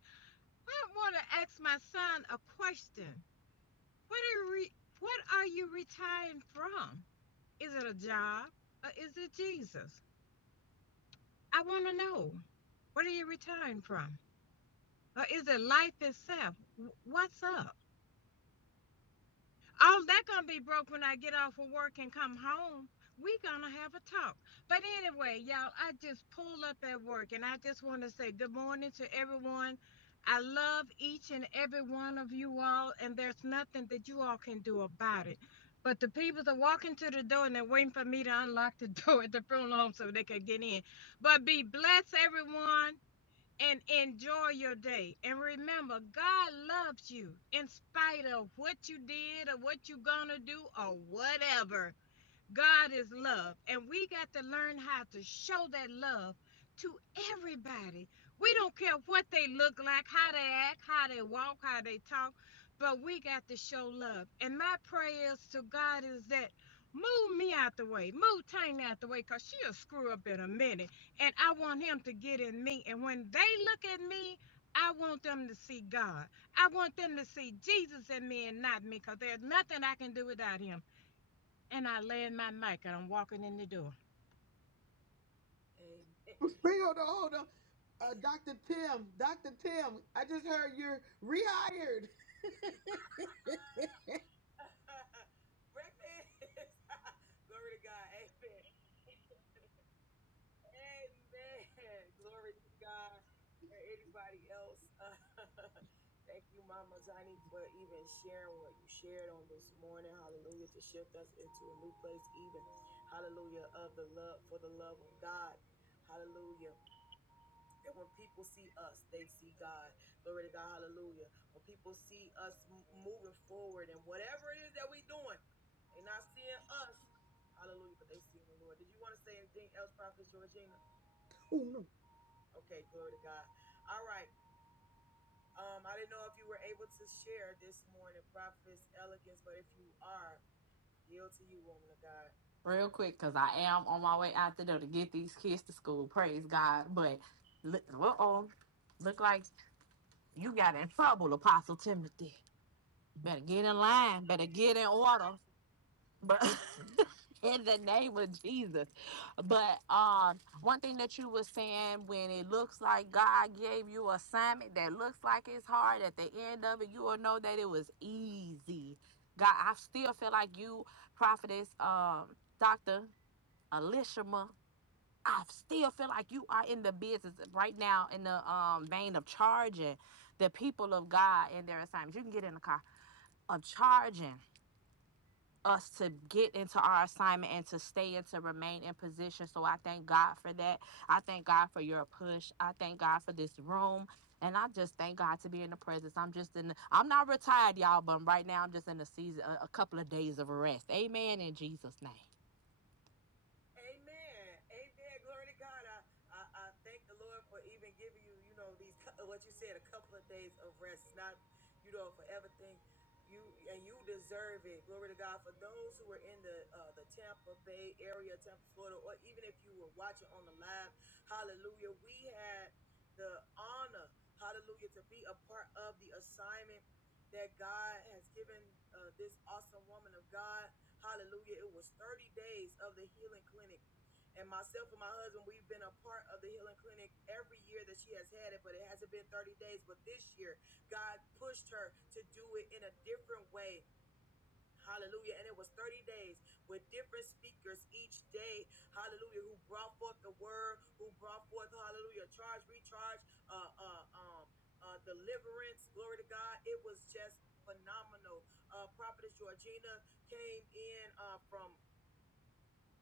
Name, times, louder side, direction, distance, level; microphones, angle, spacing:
voice 1, 0.7-3.2 4.1-4.7 5.0-7.0 7.6-8.5 8.8-9.9 11.5-12.4 13.0-14.2 15.2-17.7 19.8-22.9 23.2-29.8 30.2-35.4 35.8-43.0 43.6-51.9 52.5-56.3 56.8-58.1 58.4-66.5 66.9-74.4 74.7-76.3 76.5-80.8 81.7-83.9, left 7 dB, 70° left, 0.7 m, -36 dB
voice 2, 85.8-86.6 88.0-88.2 92.9-94.3 94.6-95.3 95.7-99.7 100.6-103.4 103.7-105.8 106.3-125.4 125.9-131.5 132.1-140.4 141.0-142.4 154.0-154.7 155.2-155.3 203.8-222.7 223.2-226.8 227.3-233.8 234.1-243.8 244.8-254.5 254.8-257.4 257.7-261.8, right 1 dB, 10° right, 7.1 m, -54 dB
voice 3, 86.4-87.5 88.0-94.2 131.5-131.8, right 4 dB, 45° right, 1.3 m, -39 dB
voice 4, 142.6-147.3 147.6-148.5 149.0-149.5 150.4-152.4 153.2-155.4 156.2-157.2 157.4-168.9 169.4-172.3 172.6-173.1 173.7-174.5 175.2-182.8 183.5-184.4 185.6-194.1 194.4-202.2, right 5 dB, 80° right, 1.1 m, -34 dB
head